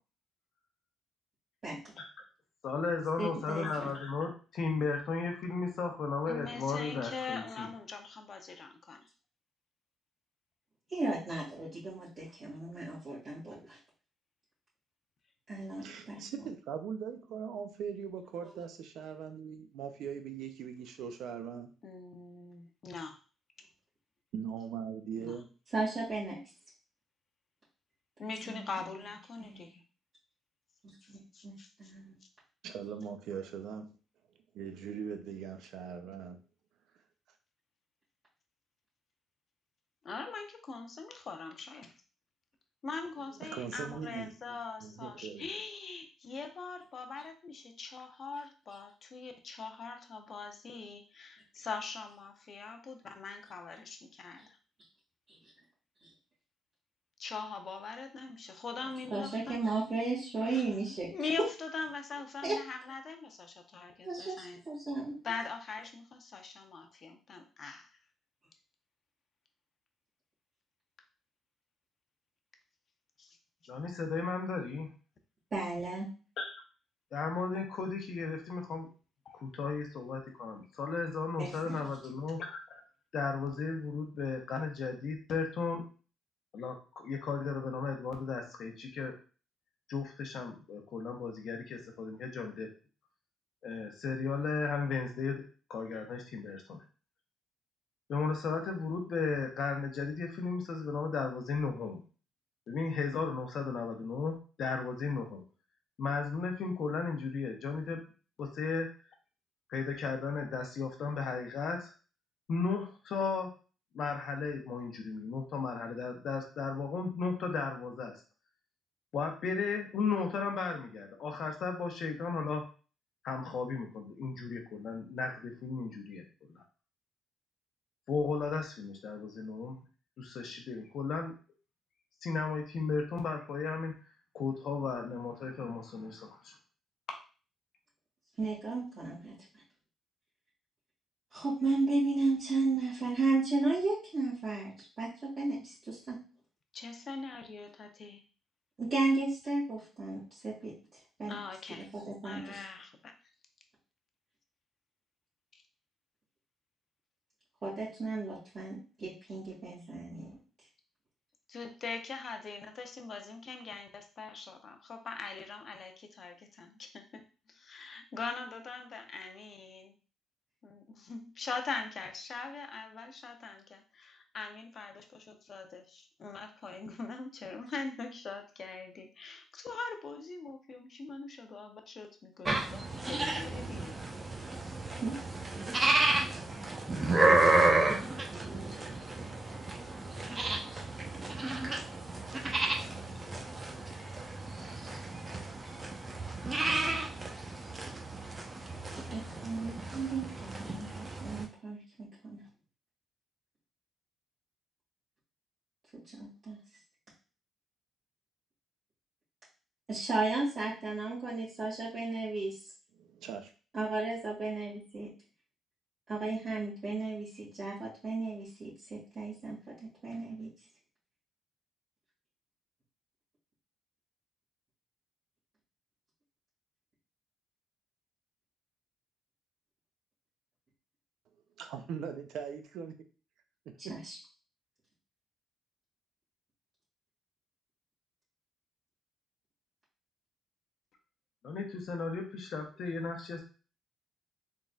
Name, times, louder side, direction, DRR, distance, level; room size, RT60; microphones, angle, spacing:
voice 1, 2.6-7.7 73.7-74.9 76.4-76.6 77.1-78.9 79.3-82.8 83.1-85.8 86.5-89.1 89.9-92.7 93.6-95.4 95.7-96.8 98.1-102.0 102.7-105.4 106.0-108.0 108.4-108.9 109.7-111.9 112.5-113.5 113.9-118.1 119.1-122.6 123.2-126.6 128.1-129.8 130.2-131.3 132.2-133.9 134.3-136.6 241.4-243.4, left 4 dB, 70° left, 3 dB, 1.0 m, -35 dB
voice 2, 3.2-3.9 10.9-13.8 15.5-16.2 25.7-26.4 28.4-29.1 29.4-29.6 30.8-31.2 31.4-31.5 31.8-32.2 54.4-54.5 55.3-55.4 59.1-61.5 62.4-62.6 64.0-65.2 75.5-76.1 81.4-81.8 138.4-139.4 141.3-146.2 148.8-150.7 151.2-151.4 151.9-152.6 157.6-160.4 185.0-185.2 199.1-202.4 205.9-206.6 209.9-212.6 213.7-215.1 216.1-220.5 233.8-234.2, right 3 dB, 45° right, -9 dB, 2.2 m, -34 dB
voice 3, 6.3-9.0 21.8-23.2 25.2-25.4 28.2-29.7 31.3-31.7 40.0-41.9 42.8-54.4 57.2-59.6 60.4-60.6 61.1-64.6 65.2-67.9 73.2-73.3 146.7-148.2 151.3-151.9 152.2-153.1 161.5-167.2 167.5-169.9 170.6-183.9 184.4-184.5, left 4 dB, 50° left, 5 dB, 0.8 m, -42 dB
voice 4, 15.8-21.7 24.3-25.5 32.6-33.9 34.5-36.4 43.4-44.3 44.8-45.5 213.0-213.5 231.6-232.9 233.8-233.9, right 7 dB, 85° right, 8 dB, 0.6 m, -40 dB
sound 1, 182.5-201.4, right 2 dB, 25° right, 0.8 m, -32 dB
3.9 x 3.7 x 2.4 m, 0.35 s
cardioid pair, 90°, 0 cm